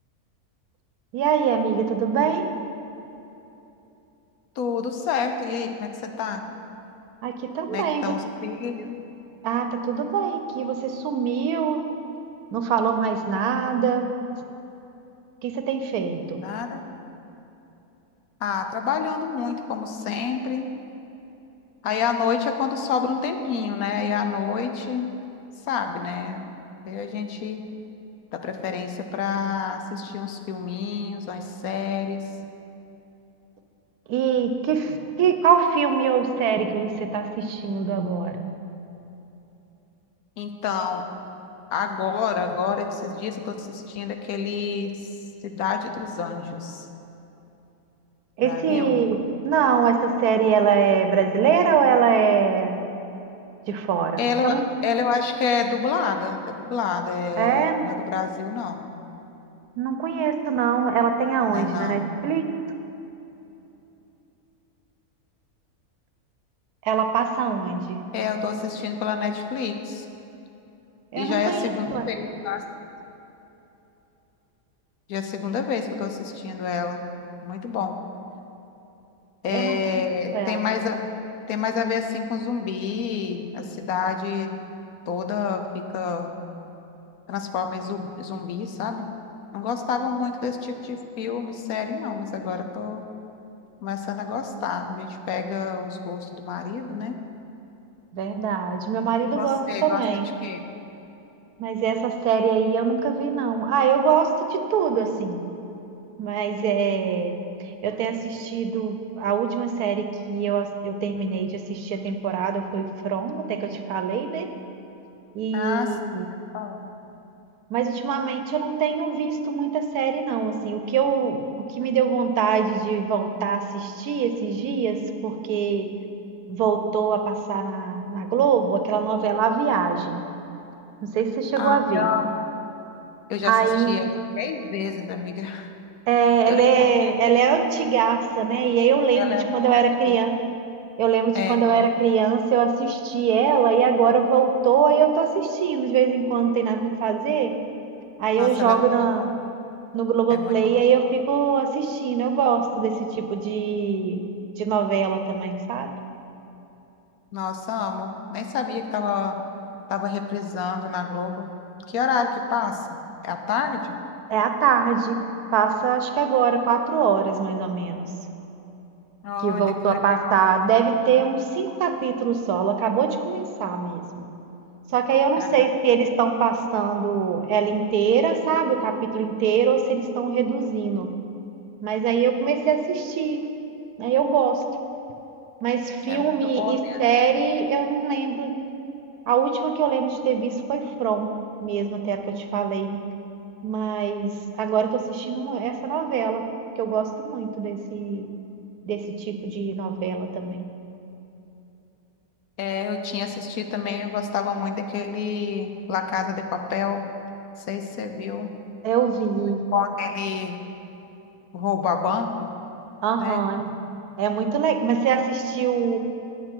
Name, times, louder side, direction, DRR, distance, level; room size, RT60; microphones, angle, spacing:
voice 1, 1.1-2.5 7.2-8.1 9.4-11.8 12.5-14.1 15.4-16.4 34.1-38.5 48.4-49.2 49.4-52.8 53.7-54.6 57.4-57.9 59.8-62.4 66.8-68.0 71.1-72.1 79.5-79.8 80.3-80.6 98.1-100.2 101.6-105.4 106.2-107.4 107.8-114.5 115.3-116.3 117.7-121.5 121.8-125.9 126.5-130.2 131.0-132.1 133.4-133.9 136.1-140.3 141.0-147.6 148.2-149.3 149.9-154.2 154.6-155.9 164.3-165.2 165.5-168.1 169.4-174.3 174.9-181.1 181.8-183.4 184.0-184.6 185.6-188.5 189.3-191.3 191.6-193.0 193.6-194.3 194.6-196.5 196.8-198.3 198.9-200.7 208.8-209.6 213.0-213.6 214.2-216.0, right 7 dB, 90° right, 7 dB, 1.2 m, -23 dB
voice 2, 4.6-6.4 7.7-9.0 16.4-16.8 18.4-20.7 21.8-25.1 25.7-26.5 26.8-27.6 28.3-32.2 40.4-41.0 41.7-45.1 45.4-46.9 48.4-49.0 54.2-54.6 54.8-56.4 56.7-58.9 61.5-62.1 68.1-70.1 71.2-72.6 75.1-77.0 77.4-78.0 79.4-81.1 81.5-84.5 85.1-86.3 87.3-89.1 89.5-93.0 93.8-97.2 99.3-100.0 100.4-100.6 115.5-115.9 116.5-116.9 131.6-132.3 133.3-133.5 133.9-134.1 134.4-135.7 136.5-136.6 137.0-137.1 139.1-140.1 141.3-141.7 148.4-148.8 149.2-149.3 150.3-150.6 157.3-159.4 159.9-161.5 161.9-164.0 169.2-170.3 175.4-175.6 186.1-187.0 202.6-207.0 207.7-208.5 209.7-210.6 211.5-212.5 213.2-213.7, left 6 dB, 75° left, 6 dB, 1.1 m, -28 dB
8.8 x 8.5 x 4.5 m, 2.9 s
omnidirectional pair, 1.6 m